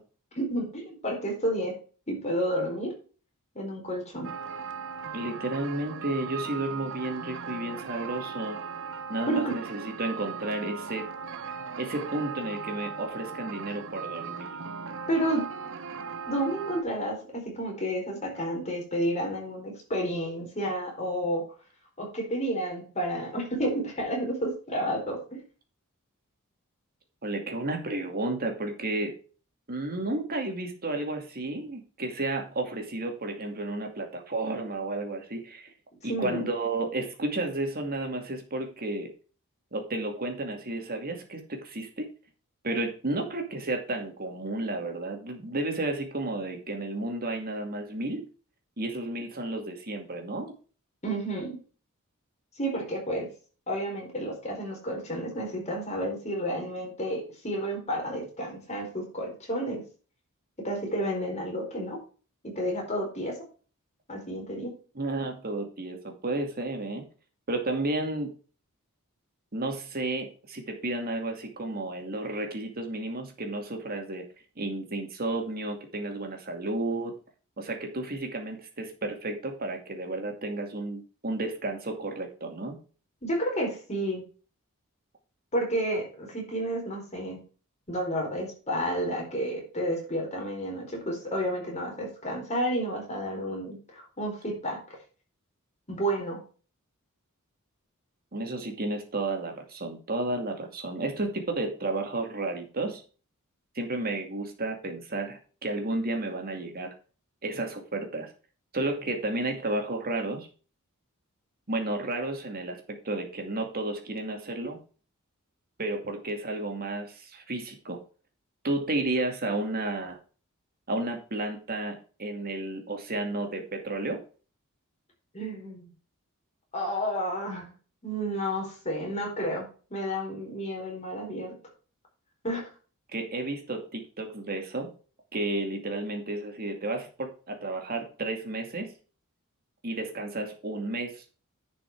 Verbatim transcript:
Porque estudié y puedo dormir en un colchón. Literalmente, yo sí duermo bien rico y bien sabroso. Nada más necesito encontrar ese, ese punto en el que me ofrezcan dinero por dormir. Pero, ¿dónde encontrarás así como que esas vacantes? ¿Pedirán alguna experiencia o, o qué pedirán para entrar en esos trabajos? Ole, qué una pregunta, porque nunca he visto algo así que sea ofrecido, por ejemplo, en una plataforma o algo así. Y Sí, cuando escuchas de eso, nada más es porque o te lo cuentan así de, ¿sabías que esto existe? Pero no creo que sea tan común, la verdad. D- Debe ser así como de que en el mundo hay nada más mil y esos mil son los de siempre, ¿no? ujú. Sí, porque pues obviamente los que hacen los colchones necesitan saber si realmente sirven para descansar sus colchones. ¿Qué tal si te venden algo que no? Y te deja todo tieso al siguiente día. Ah, todo tieso, puede ser, ¿eh? Pero también no sé si te pidan algo así como en los requisitos mínimos, que no sufras de, in- de insomnio, que tengas buena salud, o sea, que tú físicamente estés perfecto para que de verdad tengas un, un descanso correcto, ¿no? Yo creo que sí, porque si tienes, no sé, dolor de espalda que te despierta a medianoche, pues obviamente no vas a descansar y no vas a dar un, un feedback bueno. En eso sí tienes toda la razón, toda la razón. Estos tipos de trabajos raritos, siempre me gusta pensar que algún día me van a llegar esas ofertas. Solo que también hay trabajos raros, bueno, raros en el aspecto de que no todos quieren hacerlo, pero porque es algo más físico. ¿Tú te irías a una, a una planta en el océano de petróleo? Ah, no sé, no creo. Me da miedo el mar abierto. Que he visto TikToks de eso, que literalmente es así de te vas por- a trabajar tres meses y descansas un mes.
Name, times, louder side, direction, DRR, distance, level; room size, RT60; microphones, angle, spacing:
voice 1, 0.3-1.7 2.1-2.9 3.5-4.3 9.3-9.6 15.1-15.5 16.3-21.4 22.0-25.4 36.1-36.5 51.0-51.6 52.6-53.3 53.7-59.8 60.6-62.0 62.4-63.4 64.1-64.7 83.2-84.2 85.5-87.4 87.9-94.8 95.9-96.4 125.3-125.9 126.7-127.6 128.0-129.6 129.9-131.5 132.4-132.7, equal, 30° left, 0 dB, 4.5 m, -31 dB
sound 1, 4.2-16.8, right 6 dB, 60° right, 0.9 m, -38 dB
voice 2, 5.1-8.6 9.1-11.1 11.8-14.5 27.2-29.1 29.7-35.7 36.0-39.1 39.7-42.1 42.6-48.2 48.8-50.5 64.9-67.1 67.5-68.3 69.5-74.3 74.6-77.2 77.6-82.8 98.3-103.0 103.7-106.9 107.4-108.3 108.7-110.5 111.7-112.8 113.0-114.8 115.8-118.0 118.6-120.2 120.9-124.2 133.1-134.9 135.3-138.9 139.8-141.2, right 2 dB, 45° right, 4 dB, 2.4 m, -32 dB
10.5 x 6.0 x 4.7 m, 0.37 s
head